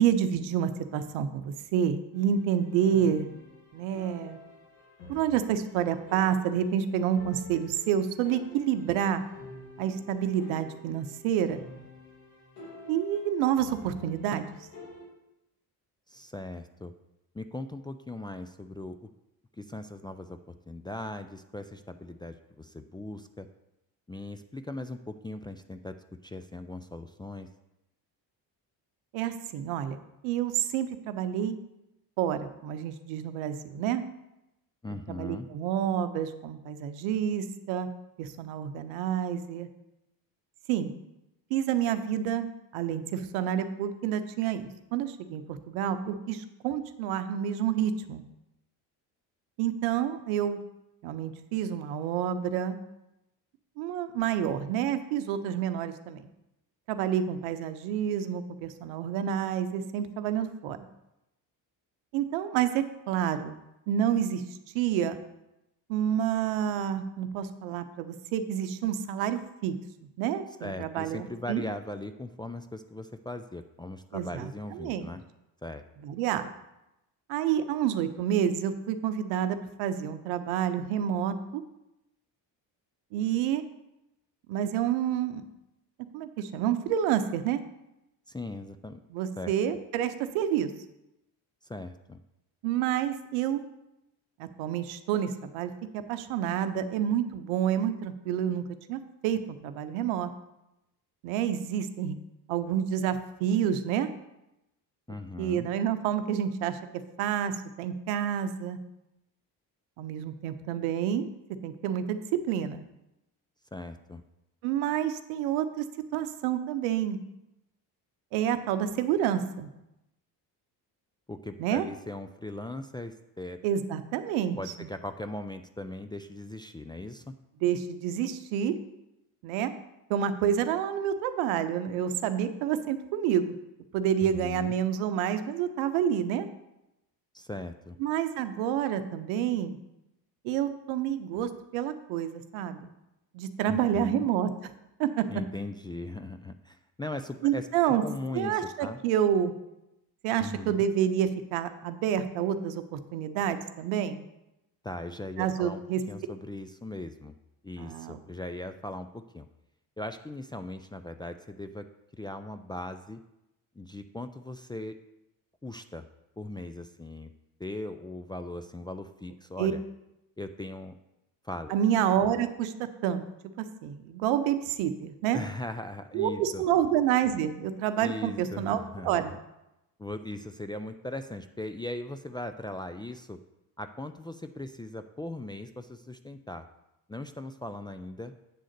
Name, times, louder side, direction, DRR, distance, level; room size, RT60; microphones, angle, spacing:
voice 1, 0.0-3.3 3.7-4.4 5.1-9.2 9.8-11.6 12.9-14.5 29.1-30.0 30.2-31.6 32.2-34.0 35.1-37.9 38.2-39.7 40.7-40.9 41.5-42.5 42.7-48.2 49.6-50.6 51.0-52.8 53.8-56.3 56.9-60.8 62.1-63.5 63.9-64.4 64.7-65.2 65.9-69.8 70.2-71.6 74.1-75.1 76.0-76.5 77.3-81.6 83.1-83.6 84.5-85.4 86.1-87.6 89.1-90.7 92.6-93.6 94.4-98.6 98.9-100.3 101.2-102.2 102.5-104.1 105.4-106.8 107.2-108.8 110.0-111.3 111.6-112.8 114.6-115.8 116.1-117.2 118.3-119.7 121.6-121.9 123.6-124.6 127.6-128.8 129.4-129.7 130.1-133.5 133.9-136.5 138.0-139.8 140.4-142.9 143.3-144.5 145.0-145.2 147.4-148.0 148.3-149.5 150.2-154.2 155.4-156.0 157.8-158.2 169.6-169.7 171.7-172.7 173.0-173.2 173.6-175.4 176.1-179.3, right 9 dB, 85° right, 10 dB, 0.8 m, -28 dB
sound 1, 2.1-15.1, left 2 dB, 85° left, 2.5 m, -49 dB
voice 2, 16.1-16.9 17.3-19.1 19.6-20.4 20.7-23.5 24.1-26.0 26.2-27.5 34.8-35.5 70.6-75.2 75.6-75.8 88.3-89.0 89.4-89.5 91.6-92.2 105.1-105.7 113.7-114.2 121.3-123.6 124.6-127.2 134.2-134.7 137.3-138.0 143.7-144.3 145.3-149.0 150.4-150.8 154.8-155.8 156.1-157.4 157.6-159.5 160.0-161.9 162.1-163.2 163.8-165.0 165.6-166.1 166.4-167.3 167.6-169.8 170.4-170.9 171.4-171.8 175.3-176.6 178.0-179.4 180.0-183.4 183.8-186.7 187.1-188.3, left 2 dB, 10° left, 6 dB, 0.3 m, -39 dB
8.5 x 3.8 x 6.5 m, 0.90 s
supercardioid pair, 65°, 47 cm